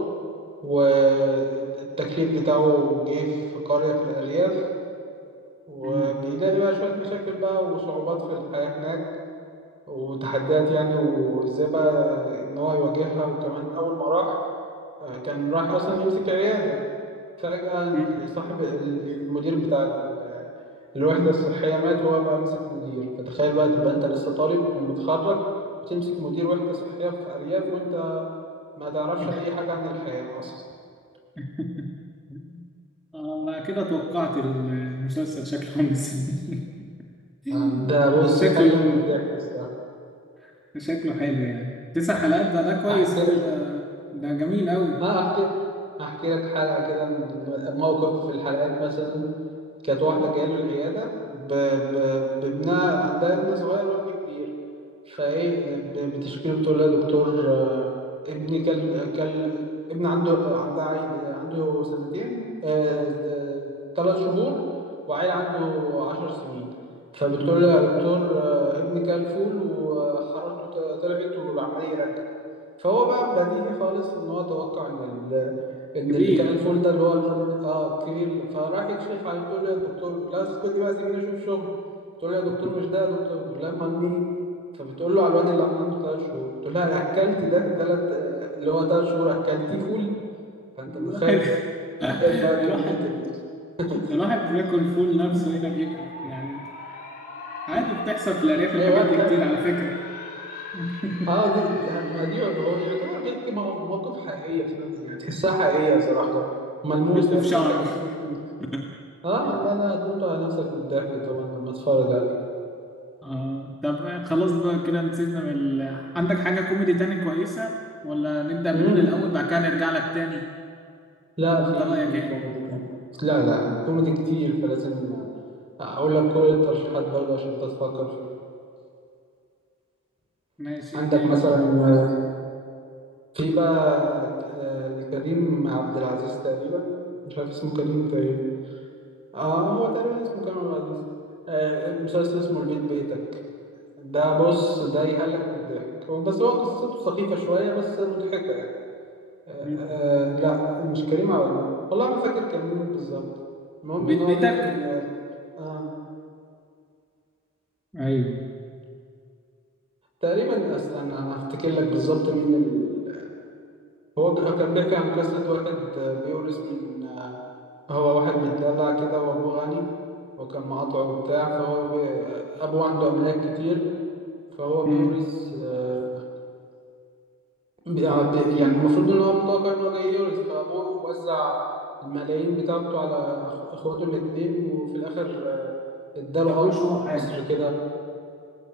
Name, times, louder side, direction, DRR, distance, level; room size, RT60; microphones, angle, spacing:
voice 1, 0.6-3.3 3.6-4.6 5.7-9.0 9.9-14.4 15.0-16.8 17.4-20.5 20.9-25.4 25.9-28.2 28.8-30.5 37.5-39.2 39.5-39.7 42.9-43.3 45.0-45.5 46.0-49.3 49.8-54.5 55.1-57.9 58.2-59.6 59.9-64.6 65.1-66.7 67.1-72.1 72.8-75.5 75.9-81.7 82.2-84.2 84.8-90.1 90.8-91.4 92.2-93.3 93.8-94.0 98.8-99.4 101.3-106.5 106.8-108.6 109.2-112.3 118.7-119.2 121.4-122.8 123.2-125.3 125.8-128.3 130.9-132.2 133.3-136.9 137.2-138.4 139.3-141.0 141.5-143.2 144.0-145.8 146.1-148.7 149.5-153.2 153.8-155.1 155.6-155.9 160.2-163.2 164.2-167.4 167.9-169.8 170.4-173.8 174.6-175.2 175.5-176.2 177.8-181.5 182.0-185.7 186.1-186.7 187.3-187.7, right 1 dB, 25° right, 3 dB, 4.9 m, -24 dB
voice 2, 5.8-6.1 17.9-18.2 29.2-29.4 31.4-31.9 32.3-32.6 33.1-36.9 37.5-39.2 40.7-45.0 50.1-50.3 67.4-67.7 76.1-76.5 90.9-91.6 92.0-93.1 93.9-96.7 97.7-100.0 100.7-101.4 107.2-108.0 108.6-108.9 109.4-109.7 113.2-117.8 118.0-120.5 121.6-122.3 130.6-131.9 149.6-149.8 154.0-154.7 157.9-158.4 174.9-175.2 178.6-178.8 186.5-187.3, equal, ahead, -3 dB, 2.0 m, -25 dB
sound 1, 94.6-103.4, left 3 dB, 40° left, 3.7 m, -39 dB
27.5 x 20.0 x 9.0 m, 2.3 s
head